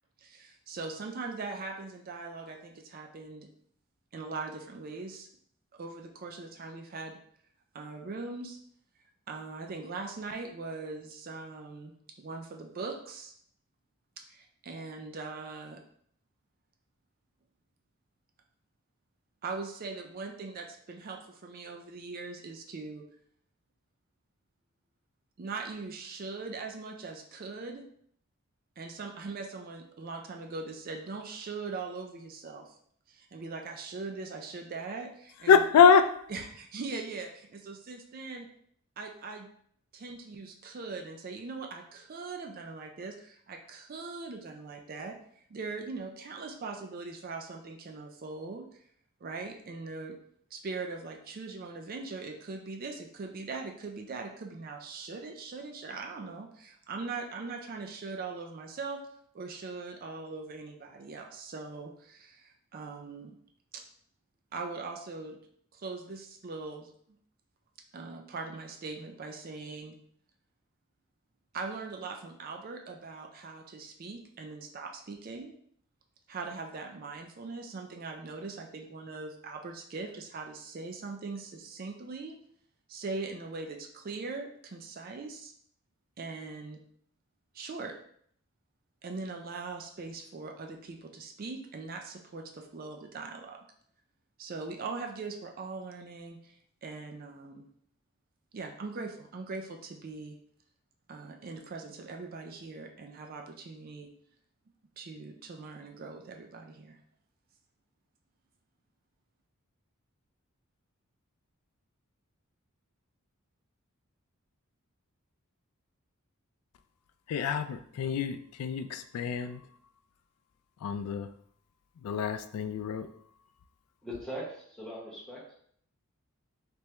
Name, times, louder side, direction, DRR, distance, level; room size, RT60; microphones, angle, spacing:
voice 1, 0.2-3.5 4.1-5.3 5.7-7.2 7.7-8.6 9.3-13.3 14.3-15.8 19.4-23.0 25.4-27.8 28.8-32.8 33.1-35.6 36.3-38.5 39.0-39.5 39.9-48.8 49.2-50.1 50.5-59.0 59.3-63.3 63.7-63.8 64.5-65.4 65.7-66.9 67.9-69.9 71.5-75.5 76.3-82.4 82.9-85.5 86.2-86.8 87.5-87.9 89.0-93.6 94.4-96.6 96.8-97.6 98.5-100.4 101.1-104.1 105.0-107.0, right 3 dB, 40° right, 4 dB, 0.4 m, -41 dB
voice 2, 35.5-36.1 117.3-119.6 120.8-121.3 122.0-123.1, left 6 dB, 85° left, 14 dB, 0.3 m, -24 dB
voice 3, 124.0-125.6, equal, 5° left, -6 dB, 1.0 m, -40 dB
3.4 x 3.2 x 2.9 m, 0.64 s
head